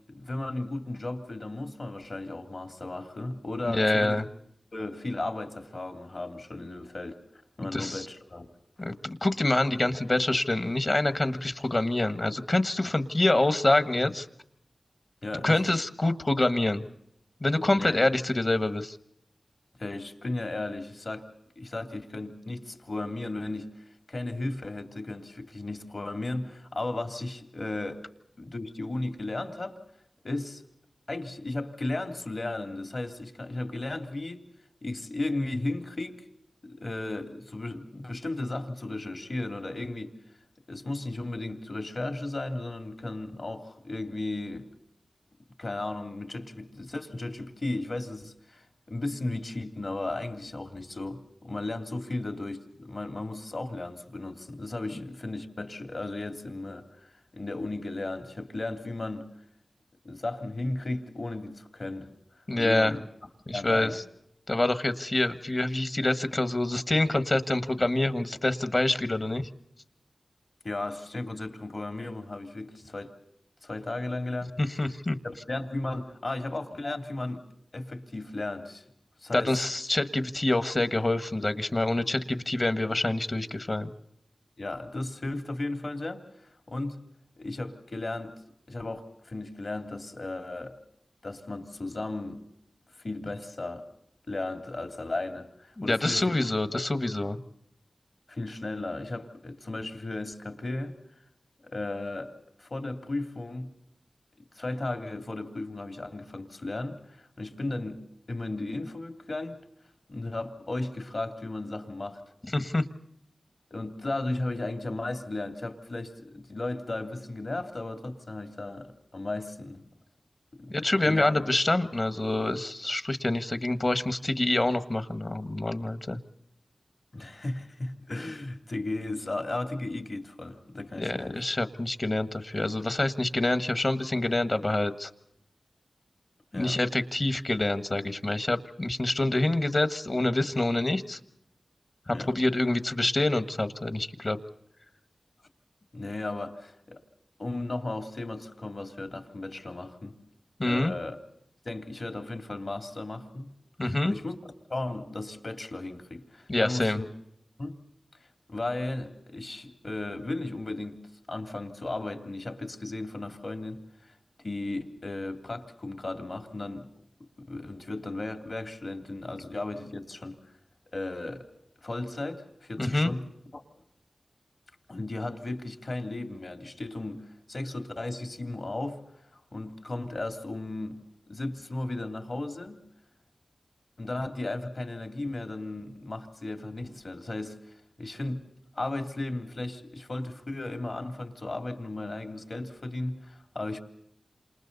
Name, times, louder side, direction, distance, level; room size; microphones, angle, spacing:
voice 1, 0.1-4.2 4.7-7.2 7.6-8.5 14.0-14.1 15.2-15.6 16.0-16.1 17.7-18.0 19.8-21.3 21.6-23.7 24.1-28.0 28.4-29.8 30.2-30.6 31.1-34.4 34.8-36.2 36.6-40.1 40.7-44.7 45.6-59.3 60.0-62.1 62.6-63.0 63.5-64.0 70.6-73.1 73.6-74.5 75.2-77.4 77.7-78.8 79.2-79.5 84.6-86.2 86.7-87.0 87.4-88.4 88.7-90.8 91.2-92.4 93.0-93.8 94.3-96.3 96.7-96.8 98.3-100.9 101.6-102.3 102.6-103.7 104.5-108.0 108.3-109.6 110.1-112.2 113.7-119.8 120.5-120.8 121.0-121.5 127.1-131.4 136.5-136.8 142.1-142.3 145.9-147.0 147.4-150.1 150.7-151.2 151.6-153.5 153.8-157.0 157.6-157.8 158.5-161.0 161.3-164.1 164.4-166.9 167.5-170.4 170.9-171.5 171.8-173.3 173.5-173.6 174.9-179.0 179.5-181.0 181.3-182.8 184.0-187.6 188.0-188.4 188.7-193.8, left 2 dB, 55° left, 2.9 m, -35 dB
voice 2, 3.7-4.3 7.7-8.0 8.8-14.2 15.4-16.8 17.4-19.0 62.5-62.9 63.5-64.0 64.5-69.5 74.6-75.2 79.3-83.9 95.8-97.4 112.5-112.8 120.7-126.2 131.0-135.1 136.5-141.2 142.1-144.4 150.6-150.9 153.8-154.1 156.5-157.0 172.8-173.1, left 2 dB, 40° left, 1.4 m, -26 dB
29.0 x 27.5 x 4.1 m
wide cardioid pair, 80°, 0 cm